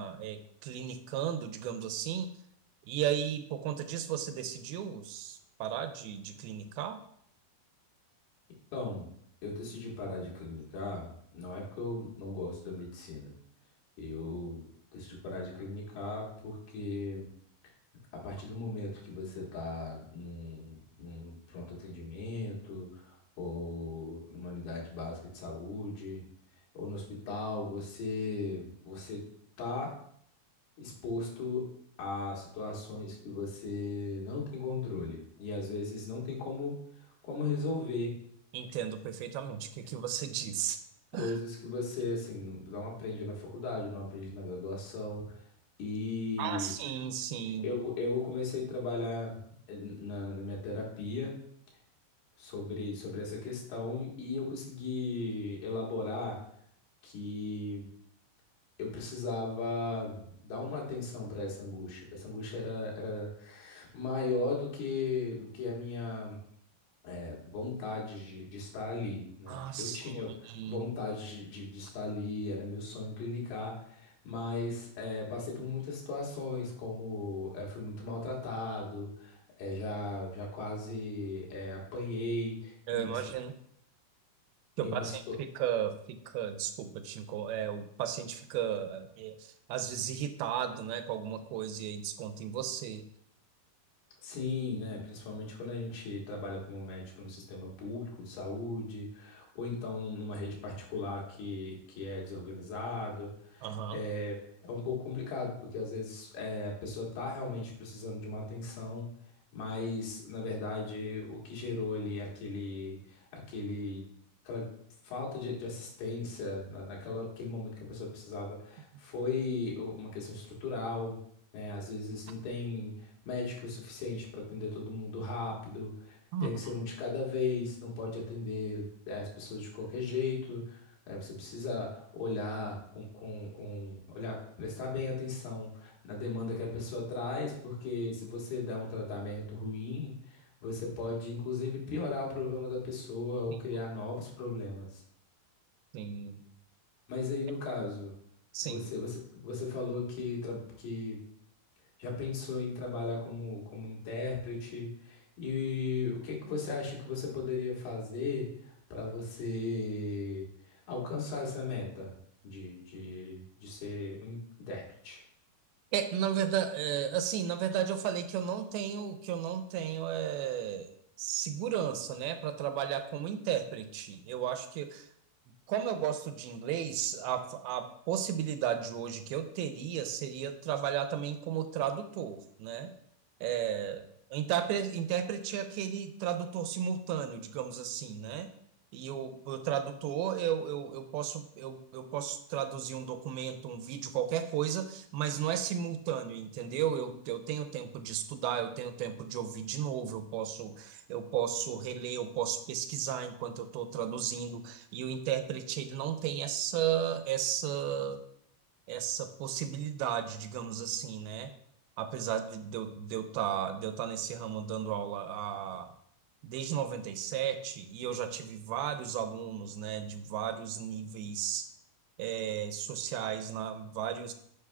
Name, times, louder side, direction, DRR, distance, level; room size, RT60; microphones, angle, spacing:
voice 1, 0.0-2.3 2.9-7.0 38.5-40.8 41.1-41.4 46.4-47.7 69.5-70.8 82.9-83.5 84.8-85.2 85.6-93.1 103.6-104.0 126.3-126.6 143.5-143.6 145.9-146.4 148.5-148.9 165.9-175.1 175.7-182.9 183.4-188.5 188.9-208.2 208.9-211.5 212.0-215.9 216.4-221.7 222.2-224.3, right 9 dB, 85° right, 9 dB, 2.5 m, -34 dB
voice 2, 8.7-9.1 9.4-13.3 14.0-14.7 14.9-17.3 18.1-26.3 26.8-29.3 29.6-29.9 30.8-31.7 32.0-38.1 41.1-45.4 45.8-46.7 47.6-49.4 49.7-51.4 52.4-56.4 57.0-57.9 58.8-66.4 67.0-83.2 84.8-85.3 94.2-109.1 109.5-114.1 114.5-114.7 115.0-121.2 121.5-145.0 147.1-148.1 148.6-151.2 152.0-162.1 162.4-165.2, left 3 dB, 80° left, -2 dB, 3.6 m, -37 dB
9.9 x 6.6 x 2.3 m, 0.69 s
omnidirectional pair, 4.4 m